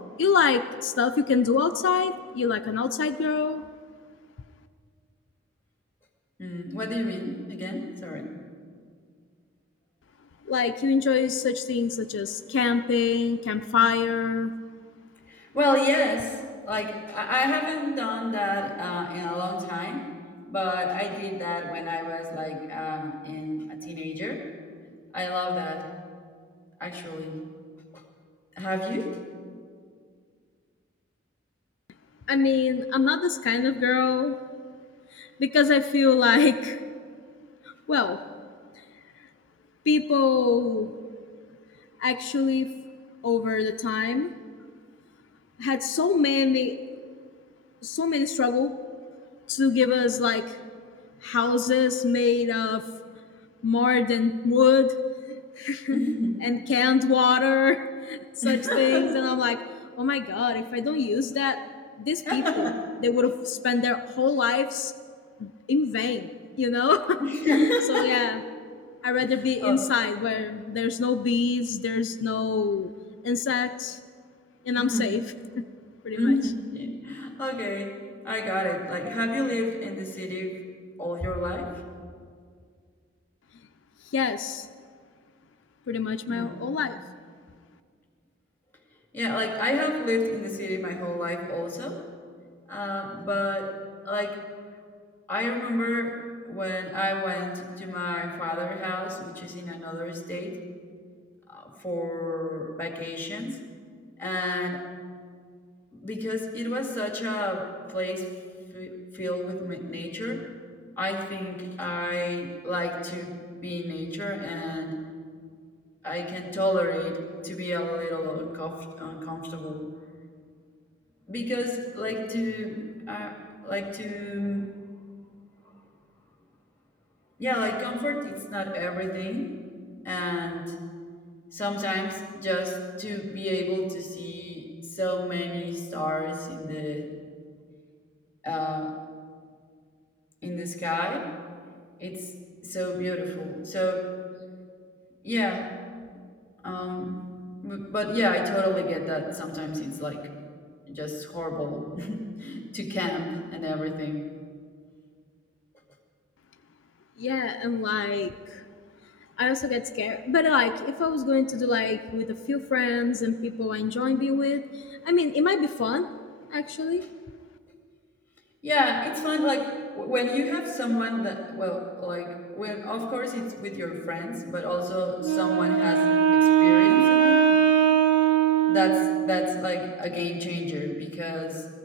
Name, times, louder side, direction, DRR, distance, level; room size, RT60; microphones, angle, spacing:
voice 1, 0.2-3.6 10.5-14.5 32.3-34.3 35.1-36.8 37.9-38.2 39.9-40.9 42.0-42.7 43.2-44.3 45.6-46.7 47.8-48.7 49.5-50.6 51.2-52.8 53.6-54.9 55.3-56.0 56.4-58.2 58.4-59.6 60.0-61.6 62.0-62.7 63.0-64.9 65.4-66.3 66.6-67.2 67.5-68.4 69.0-72.9 73.2-74.0 74.7-75.2 75.6-75.7 76.0-76.4 84.1-84.7 85.9-87.0 157.2-158.6 159.4-166.1 166.5-167.0, left 5 dB, 70° left, 8 dB, 0.4 m, -24 dB
voice 2, 6.4-8.3 15.3-20.1 20.5-24.4 25.1-25.9 26.8-27.4 28.6-29.2 55.9-56.4 58.4-59.1 62.3-62.8 67.2-68.1 69.6-69.8 74.8-75.2 76.1-77.9 78.2-80.6 81.0-81.7 86.3-86.6 89.1-92.0 92.7-93.7 94.0-94.4 95.3-96.2 96.5-100.5 101.5-103.6 104.2-104.8 106.0-108.3 108.7-110.5 111.0-113.3 113.6-114.9 116.0-119.9 121.3-124.7 127.4-129.5 130.0-130.6 131.5-134.7 134.9-137.1 138.4-138.9 140.4-141.3 142.0-142.3 142.6-144.1 145.2-145.7 146.6-147.2 147.6-150.2 150.9-154.3 168.6-177.4 178.7-181.6, left 1 dB, 10° left, 2 dB, 2.2 m, -29 dB
Wind instrument woodwind instrument, 175.2-179.4, right 9 dB, 85° right, 1.5 m, -20 dB
20.0 x 14.5 x 4.5 m, 2.1 s
head